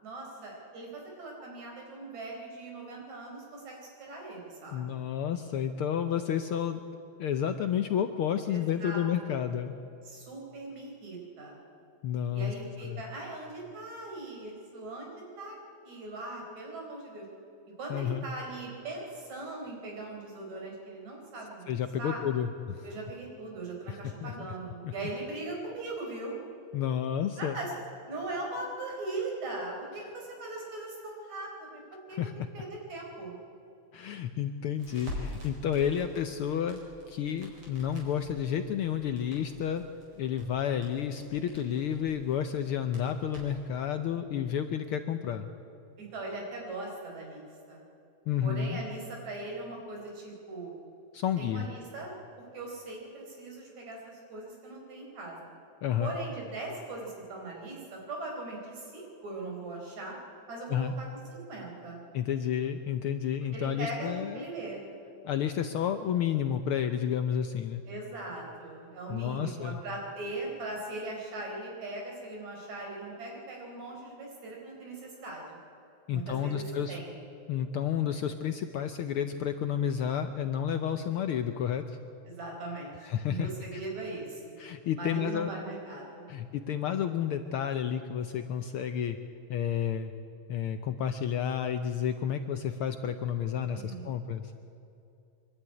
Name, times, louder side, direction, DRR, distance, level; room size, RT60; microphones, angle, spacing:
voice 1, 0.0-5.0 8.5-9.0 9.3-9.4 10.0-11.6 12.3-15.1 15.4-15.6 15.8-17.2 17.8-21.7 22.0-22.2 22.8-26.4 27.4-27.7 28.1-31.5 32.1-32.2 32.5-33.3 46.0-47.8 48.4-50.7 51.4-55.4 56.0-60.1 60.5-61.1 61.3-62.0 63.5-64.8 67.9-75.4 76.1-77.1 82.3-84.5 85.0-86.3 93.7-94.2, right 2 dB, 70° right, -1 dB, 5.5 m, -40 dB
voice 2, 4.7-6.8 7.2-9.8 12.0-12.5 12.8-13.0 17.9-18.2 21.7-22.9 23.9-24.3 24.8-24.9 26.7-27.6 32.1-32.5 33.9-36.8 37.1-39.8 40.2-45.5 48.3-48.8 51.1-51.7 55.8-56.2 60.7-60.9 62.1-64.4 65.2-67.8 69.1-69.8 76.1-77.0 77.5-82.0 83.0-83.8 84.6-85.5 86.3-89.2 89.5-90.1 90.5-94.5, left 9 dB, 80° left, 8 dB, 1.2 m, -31 dB
Crackle, 34.8-43.7, left 1 dB, 45° right, 5.3 m, -46 dB
24.5 x 12.0 x 9.6 m, 2.6 s
omnidirectional pair, 3.3 m